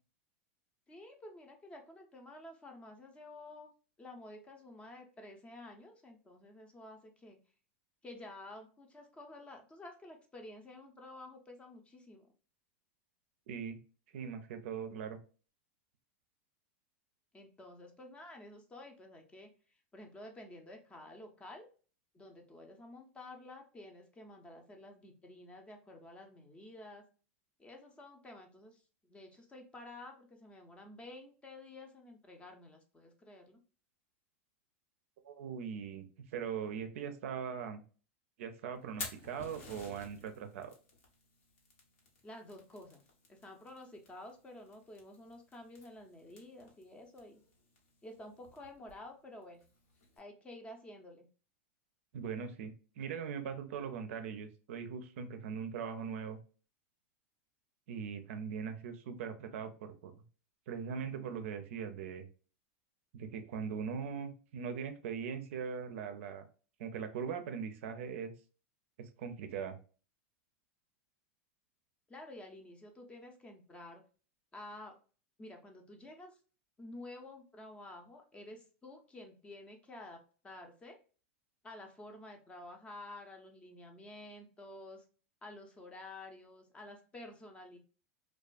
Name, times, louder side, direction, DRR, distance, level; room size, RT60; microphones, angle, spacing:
voice 1, 0.9-3.7 4.0-7.4 8.0-12.3 17.3-19.5 19.9-21.7 22.1-27.0 27.6-28.8 29.1-33.6 42.2-43.0 43.3-47.4 48.0-49.6 50.2-51.3 72.1-74.0 74.5-74.9 75.4-76.4 76.8-80.2 80.4-81.0 81.6-85.0 85.4-87.8, left 1 dB, 15° left, 3 dB, 0.5 m, -51 dB
voice 2, 13.5-13.8 14.1-15.2 35.2-37.8 38.4-40.7 52.1-56.4 57.9-60.2 60.7-62.2 63.1-66.4 66.8-68.3 69.0-69.8, right 7 dB, 75° right, 8 dB, 0.4 m, -40 dB
Fire, 38.8-50.2, left 3 dB, 75° left, 1.0 m, -53 dB
2.4 x 2.2 x 2.3 m, 0.38 s
hypercardioid pair, 120°, 7 cm